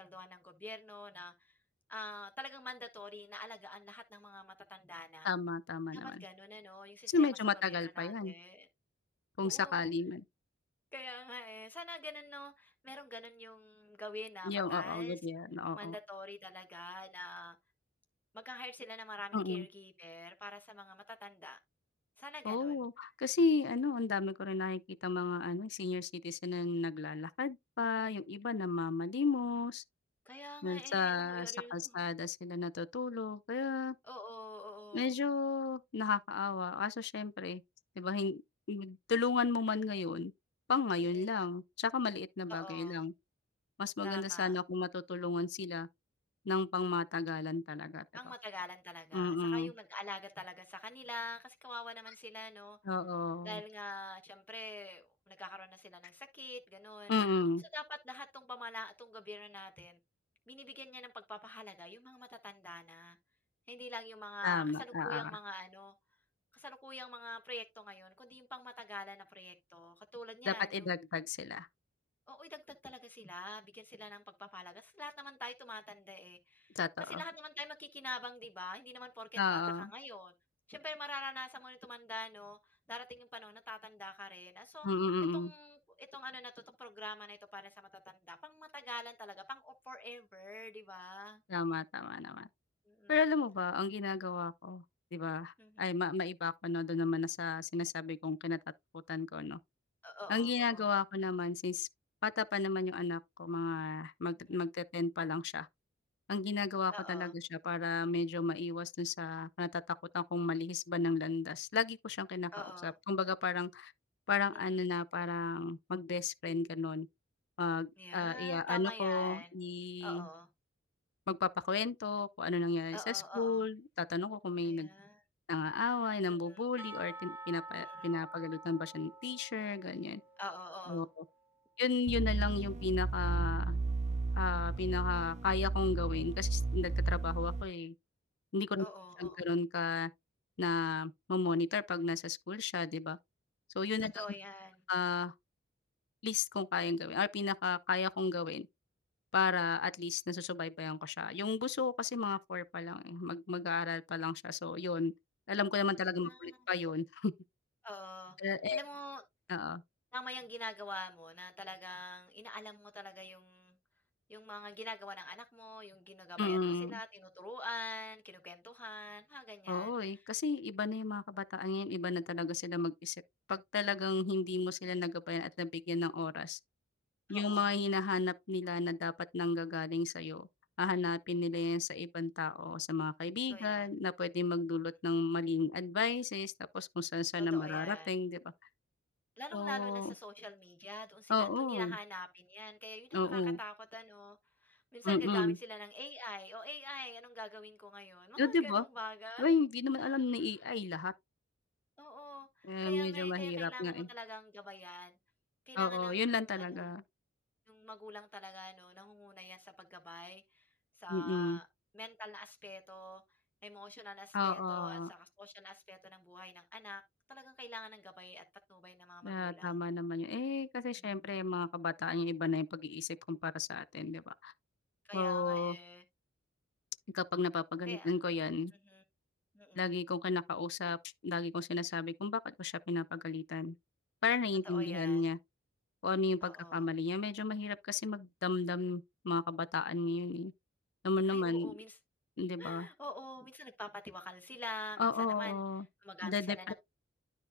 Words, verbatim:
ng gobyerno na, ah, talagang mandatory na alagaan lahat ng mga matatanda na. Tama, tama Dapat naman. gano'n ano, yung Kasi sistema medyo sa gobyerno matagal pa 'yan, natin. kung Oo. sakali man. Kaya nga, eh. Sana gano'n 'no, merong gano'n yung gawin na Yung oo, batas, gobyerno, oo. mandatory talaga na magha-hire sila ng maraming Mm. caregiver para sa mga matatanda. Sana gano'n. Oo, kasi ano, ang dami ko rin nakikitang mga ano, senior citizen na naglalakad pa, yung iba namamalimos, Kaya nga, nasa eh, alam mo yun sa kalsada sila natutulog. Kaya Oo, oo. medyo nakakaawa kaso siyempre 'di ba hin tulungan mo man ngayon, pang-ngayon lang, 'tsaka maliit na bagay Oo. lang. Mas maganda Tama. sana kung matutulungan sila ng pangmatagalan talaga, 'di ba? Pangmatagalan talaga, saka Mm. yung mag-aalaga talaga sa kanila, kasi kawawa naman sila 'no. Oo. Dahil nga siyempre nagkakaroon na sila ng sakit, gano'n. Mm. So, dapat lahat 'tong pamala 'tong gobyerno natin, binibigyan niya ng pagpapahalaga yung mga matatanda na. Hindi lang yung mga Tama, kasalukuyang oo. mga ano, kasalukuyang mga proyekto ngayon kundi yung pangmatagalan na proyekto. Katulad Dapat niyan yung idagdag sila. Oo, idagdag talaga sila, bigyan sila ng pagpapahalaga kasi lahat naman tayo tumatanda, eh. Kasi Totoo. lahat naman tayo magkikinabang 'di ba? Hindi naman porket bata ka Oo. ngayon. Siyempre mararanasan mo rin tumanda 'no, darating yung panahon na tatanda ka rin. Ah, so Mm, itong mm. itong ano na 'to, 'tong programa na ito para sa matatanda, pangmatagalan talaga, pang o forever, 'di ba? Tama, tama naman. Pero alam mo Mm. ba ang ginagawa ko, 'di ba, ay Mhm. ma maiba ako 'no, dun naman sa sinasabi kong kinatatakutan ko 'no. O Ang oo, oo. ginagawa ko naman since bata pa naman yung anak ko, mga mag magte-ten pa lang siya. Ang ginagawa ko talaga Oo. siya para medyo maiwas dun sa kinatatakutan kong malihis ba ng landas, lagi ko siyang Oo. kinakausap. Kumbaga parang parang ano Mm. na, parang mag-best friend gano'n. Mag ah, 'Yan, i-aano tama ko, 'yan. i Oo. magpapakuwento kung ano nangyari sa Oo, oo. school, tatanong ko kung may nag Ayan. nang-aaway, Mm. nambu-bully or tin pinapa Mm. pinapagalitan ba siya ng teacher, ganyan. Oo, oo. Oo, yun yun na lang yung pinaka, ah, pinakakaya kong gawin kasi nagtatrabaho ako, eh. Hindi ko naman Oo, siya oo. gano'n ka namo-monitor 'pag nasa school siya, 'di ba? So, yun na lang, Totoo 'yan. ah, least kong kayang gawin or pinakakaya kong gawin para at least nasusubaybayan ko siya. Yung bunso ko kasi mga four pa lang, eh, mag mag-aaral pa lang siya. So, yun, alam ko naman talagang makulit Ah. pa yun. Oo. Eh eh Alam mo, oo. tama yang ginagawa mo na talagang inaalam mo talaga yung yung mga ginagawa ng anak mo, yung ginagabayan mo Mm. sila, tinuturuan, kinukwentuhan, mga ganyan. Oo, eh, kasi iba na yung mga kabataan ngayon, iba na talaga sila mag-isip. 'Pag talagang hindi mo sila nagabayan at nabigyan ng oras, yung mga Oo. hinahanap nila na dapat nanggagaling sa'yo, hahanapin nila 'yan sa ibang tao, sa mga Totoo kaibigan 'yan. na puwedeng magdulot ng maling advices tapos kung saan-saan na Totoo 'yan. mararating, 'di ba? Lalong-lalo na sa So social media, doon sila do'n nila Oo. hahanapin 'yan. Kaya yun ang Oo. nakakatakot ano. Minsan gagamit Mm. sila ng A-I, "O A-I, anong gagawin ko ngayon?" Oh, Mga 'di ba? gano'ng Ay, bagay. hindi naman alam ni A-I lahat. Oo, Eh, kaya nga, medyo eh. Kaya mahirap nga, kailangan mo eh. talagang gabayan. Kailangan Oo, ng yun lang ano, talaga. yung magulang talaga 'no, nangunguna 'yan sa paggabay, sa Mm. mental na aspeto, emotional na aspeto at Oo. saka social na aspeto ng buhay ng anak. Talagang kailangan ng gabay at patnubay ng mga Na magulang. tama naman yun. Eh, kasi Mm. siyempre mga kabataan ngayon iba na yung pag-iisip kumpara sa atin, 'di ba? Kaya nga, So eh. kapag Kaya napapagalitan ko 'yan mhm, mm. lagi kong kinakausap, lagi kong sinasabi kung bakit ko siya pinapagalitan, para Totoo naiintindihan 'yan. niya kung ano yung Oo. pagkakamali niya. Medyo mahirap kasi magdamdam mga kabataan ngayon, eh. Alam mo Ay naman, oo, mins 'di ba? oo, minsan nagpapatiwakal sila, minsan naman Oo, gumagagamit sila nade-depre ng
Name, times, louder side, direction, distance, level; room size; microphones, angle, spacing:
voice 1, 0.0-1.5 1.9-5.3 5.9-7.3 7.7-8.7 9.4-9.9 10.9-15.2 15.7-17.6 18.3-21.6 22.2-22.8 30.3-32.0 34.1-35.1 41.0-41.4 42.5-43.0 44.0-44.6 48.1-52.8 53.4-57.1 57.7-60.0 60.5-63.2 63.7-65.9 66.5-70.9 72.3-80.3 80.7-82.6 82.9-84.9 85.3-91.4 92.9-93.1 95.6-95.9 100.0-100.9 104.5-104.6 106.9-107.3 112.5-112.9 114.5-114.7 118.0-119.5 120.0-120.5 122.9-123.6 124.6-125.2 126.3-126.6 127.7-128.1 130.4-131.1 138.8-139.4 144.0-144.8 156.2-156.5 157.8-159.2 160.1-163.8 164.3-170.2 174.8-175.1 177.3-177.7 183.5-183.9 187.4-188.1 189.4-194.4 194.6-199.5 200.0-200.4 202.0-205.2 205.7-206.8 207.7-210.7 211.0-211.7 211.9-213.2 213.6-217.0 217.3-218.4 218.7-219.8 221.0-221.3 225.0-226.0 227.9-228.1 228.9-229.0 229.5-229.9 234.6-235.2 236.4-236.9 241.3-242.0 242.6-245.6 246.0-246.7, left 2 dB, 10° left, 1.2 m, -47 dB
voice 2, 5.2-6.2 7.1-8.3 9.4-10.2 14.4-16.0 19.3-19.7 22.4-29.8 30.6-34.0 34.9-37.6 38.0-38.4 38.7-40.3 40.7-43.1 43.8-45.9 46.5-48.0 49.1-49.7 52.9-53.6 57.1-57.6 64.4-65.3 70.5-71.7 76.8-77.2 79.4-79.9 84.8-85.5 91.5-92.5 93.1-94.8 95.1-98.6 99.1-99.6 100.3-101.9 102.2-105.7 106.3-109.8 110.1-112.5 112.8-113.9 114.3-117.1 117.6-120.3 121.3-124.9 125.5-130.2 130.9-131.1 131.8-133.8 134.3-137.9 138.5-138.9 139.2-140.1 140.6-143.2 143.7-144.2 144.9-145.3 146.2-148.7 149.3-155.1 155.5-157.3 158.4-158.8 159.5-159.8 166.4-167.0 169.7-173.2 173.5-176.6 177.3-180.5 180.8-188.4 189.5-190.1 191.3-192.0 193.1-193.6 195.0-195.6 198.4-198.8 199.4-201.1 202.6-204.1 205.8-207.0 211.1-211.6 214.3-215.1 219.2-224.5 225.1-225.8 227.1-228.7 229.7-231.0 231.2-233.7 234.2-235.4 236.0-240.5 241.0-241.7 242.4-242.9 245.0-245.9 246.2-246.7, left 4 dB, 60° left, 0.5 m, -34 dB
Percussion / Church bell, 126.8-131.1, right 2 dB, 10° right, 1.4 m, -49 dB
sound 1, 132.1-137.6, right 3 dB, 35° right, 0.5 m, -34 dB
12.0 x 4.5 x 2.6 m
head